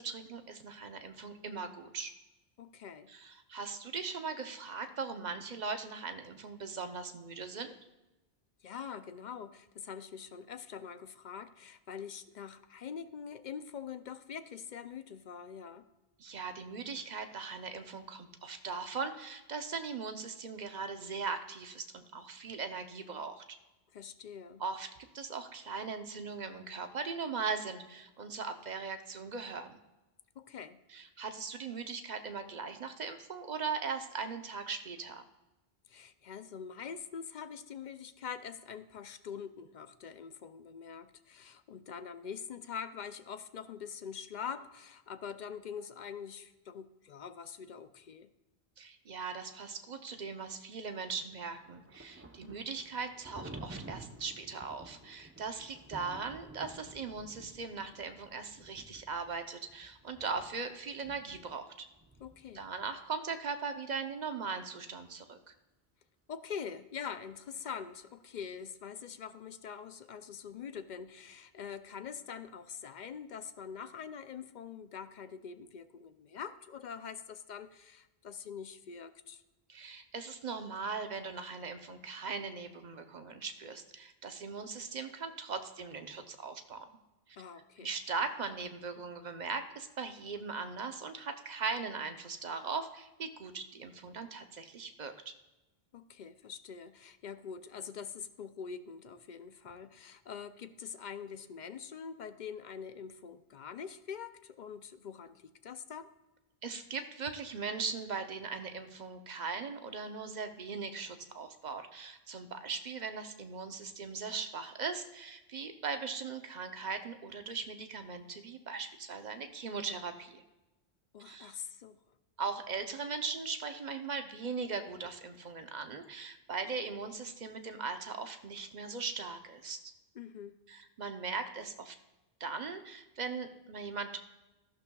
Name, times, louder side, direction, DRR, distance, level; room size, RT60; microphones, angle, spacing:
voice 1, 0.0-2.1 3.1-7.7 16.2-23.4 24.6-24.9 25.1-29.7 30.9-35.2 48.8-61.9 62.5-65.5 79.7-86.9 87.8-95.3 106.6-120.4 121.2-121.6 122.4-129.8 130.7-132.0 132.4-134.2, right 4 dB, 50° right, 8 dB, 0.8 m, -39 dB
voice 2, 2.6-3.1 8.6-15.9 23.9-24.6 30.4-30.8 35.9-48.3 62.2-62.7 66.3-79.4 87.4-87.9 95.9-106.1 121.1-122.0 130.1-130.6, left 7 dB, 55° left, 12 dB, 0.6 m, -44 dB
Thunder, 51.2-63.0, right 2 dB, 15° right, 0.6 m, -52 dB
13.0 x 11.5 x 2.3 m, 1.0 s
omnidirectional pair, 1.0 m